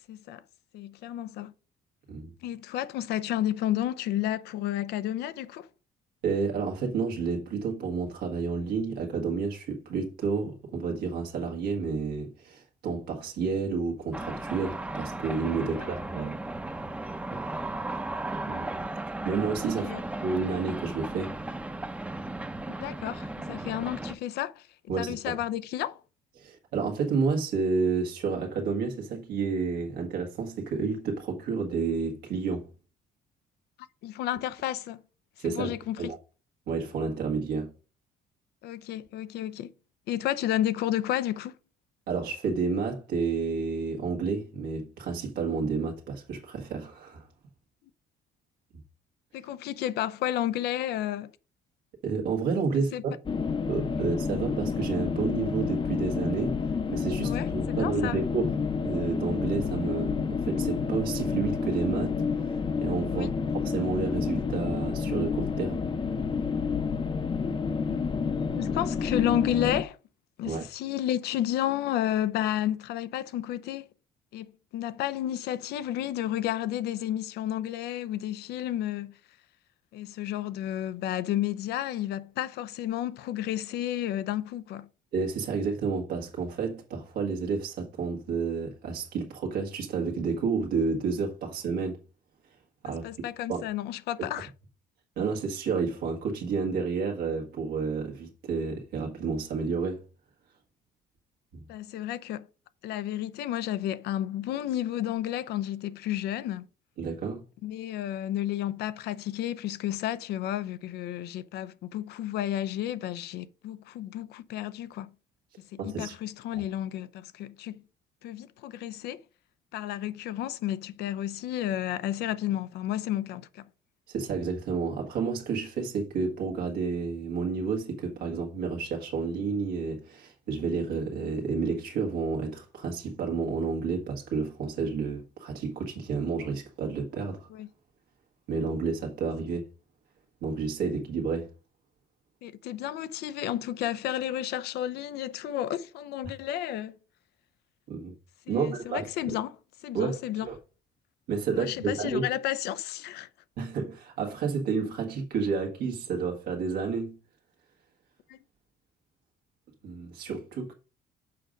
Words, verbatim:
C'est ça, c'est clairement ça. Mmh. Et toi, ton statut indépendant, tu l'as pour euh, Academia, du coup? Et alors en fait, non, je l'ai plutôt pour mon travail en ligne. Academia, je suis plutôt, on va dire, un salarié, mais temps partiel ou contractuel, parce qu'il me déclare. euh, Mais moi aussi, ça fait une année que je le fais. D'accord, ça fait un an que tu fais ça et tu Ouais, as c'est réussi à ça. avoir des clients? Alors en fait, moi, c'est sur Academia, c'est ça qui est intéressant, c'est qu'eux, ils te procurent des clients. Ils font l'interface. C'est C'est ça bon, j'ai compris. exactement. Ouais, ils font l'intermédiaire. Ok, ok, ok. Et toi, tu donnes des cours de quoi, du coup? Alors, je fais des maths et anglais, mais principalement des maths parce que je préfère. C'est compliqué parfois l'anglais. euh, Euh, en vrai, l'anglais, ça c'est va. pas... Euh, euh, ça va parce que j'ai un bon niveau depuis des années, mais c'est juste que Ouais, je n'aime c'est pas bien donner ça. des cours euh, d'anglais. Ça me... En fait, c'est pas aussi fluide que les maths et on voit Oui. pas forcément les résultats sur le court terme. Je pense que l'anglais, Ouais, si l'étudiant euh, bah, ne travaille pas de son côté et n'a pas l'initiative, lui, de regarder des émissions en anglais ou des films euh, et ce genre de, bah, de médias, il va pas forcément progresser euh, d'un coup, quoi. et c'est ça exactement parce qu'en fait, parfois les élèves s'attendent euh, à ce qu'ils progressent juste avec des cours de deux heures par semaine. Ça se Alors, passe qu'il pas comme ça, faut- non, je crois pas. non, non, c'est sûr, il faut un quotidien derrière euh, pour euh, vite et, et rapidement s'améliorer. Bah, c'est vrai que la vérité, moi, j'avais un bon niveau d'anglais quand j'étais plus jeune. D'accord? Mais euh, ne l'ayant pas pratiqué plus que ça, tu vois, vu que j'ai pas beaucoup voyagé, bah, j'ai beaucoup, beaucoup perdu, quoi. C'est Non, c'est hyper sûr. frustrant, les langues, parce que tu peux vite progresser par la récurrence, mais tu perds aussi euh, assez rapidement. Enfin, moi, c'est mon cas en tout cas. C'est ça exactement. Après, moi, ce que je fais, c'est que pour garder mon niveau, c'est que par exemple, mes recherches en ligne, euh, je vais lire, euh, et mes lectures vont être principalement en anglais parce que le français, je le pratique quotidiennement, je risque pas de le perdre. Oui. Mais l'anglais, ça peut arriver. Donc, j'essaie d'équilibrer. Et t'es bien motivé, en tout cas, à faire les recherches en ligne et tout en anglais, euh, Mhm. Non, c'est, mais c'est vrai que parce c'est que- bien, c'est bien, ouais, c'est bien. mais ça Moi, je date sais des pas si j'aurai années. la patience. Après, c'était une pratique que j'ai acquise, ça doit faire des années. Mhm. Surtout.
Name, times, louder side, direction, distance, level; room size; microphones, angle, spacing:
voice 1, 0.1-0.4 0.7-1.5 2.4-5.7 15.6-15.9 19.8-20.0 22.8-24.6 25.0-26.0 34.0-35.0 35.4-36.1 38.6-39.7 40.1-41.5 49.3-51.3 52.7-53.0 57.2-58.2 63.1-63.3 67.9-68.1 68.6-70.0 70.4-73.9 74.3-79.2 79.9-84.9 92.9-94.5 101.7-102.5 102.8-106.7 107.6-115.1 115.7-117.8 118.2-119.2 119.7-123.7 137.5-137.7 142.4-146.9 148.5-149.6 149.8-150.5 151.5-153.3 158.3-158.4, left 12 dB, 80° left, 0.6 m, -32 dB
voice 2, 6.2-16.4 17.3-17.5 18.5-18.8 19.2-19.9 20.2-21.4 24.9-25.4 26.4-32.7 35.4-36.2 36.7-37.7 42.1-47.3 52.0-53.2 53.7-56.6 56.9-58.5 58.8-65.8 70.4-70.6 85.1-92.0 92.5-92.6 92.8-93.0 93.5-93.6 95.2-100.0 101.5-101.6 107.0-107.4 115.8-116.1 116.5-116.6 124.1-137.5 138.5-139.6 140.4-141.5 147.9-148.1 148.5-149.3 149.9-150.6 151.3-152.2 153.6-157.2 159.8-160.7, right 5 dB, 80° right, 1.5 m, -30 dB
sound 1, 14.1-24.2, right 2 dB, 10° right, 0.7 m, -36 dB
sound 2, 53.2-69.8, left 5 dB, 30° left, 0.7 m, -29 dB
6.7 x 5.1 x 5.1 m
cardioid pair, 110°, 17 cm